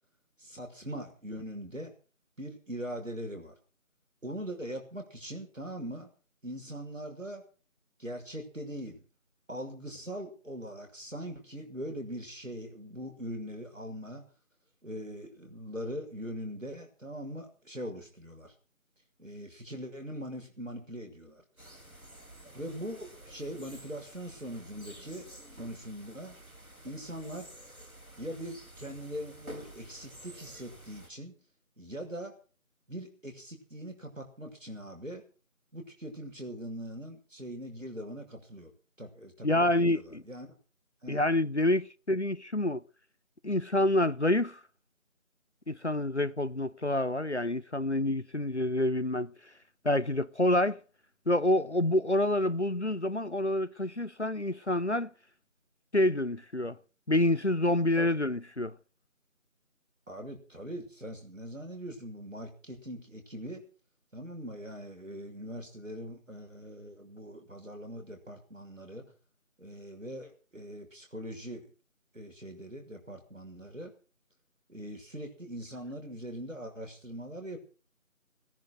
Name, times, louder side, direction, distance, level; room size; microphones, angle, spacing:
voice 1, 0.4-1.9 2.4-3.5 4.2-6.1 6.4-7.4 8.0-9.0 9.5-14.2 14.8-18.5 19.2-21.4 22.5-25.3 25.5-26.4 26.8-27.5 28.2-31.4 31.8-32.3 32.9-35.2 35.7-38.7 39.0-40.5 41.0-41.2 58.0-58.1 60.1-63.6 64.1-69.0 69.6-71.7 72.1-73.9 74.7-77.6, equal, 65° right, 5.9 m, -41 dB
sound 1, 21.6-31.1, right 1 dB, 85° right, 6.2 m, -51 dB
voice 2, 39.4-40.2 41.1-42.8 43.4-44.6 45.7-49.3 49.8-50.8 51.3-55.1 55.9-56.8 57.1-58.7, left 1 dB, 55° left, 0.7 m, -27 dB
18.5 x 10.5 x 6.4 m
figure-of-eight pair, 180°, 42 cm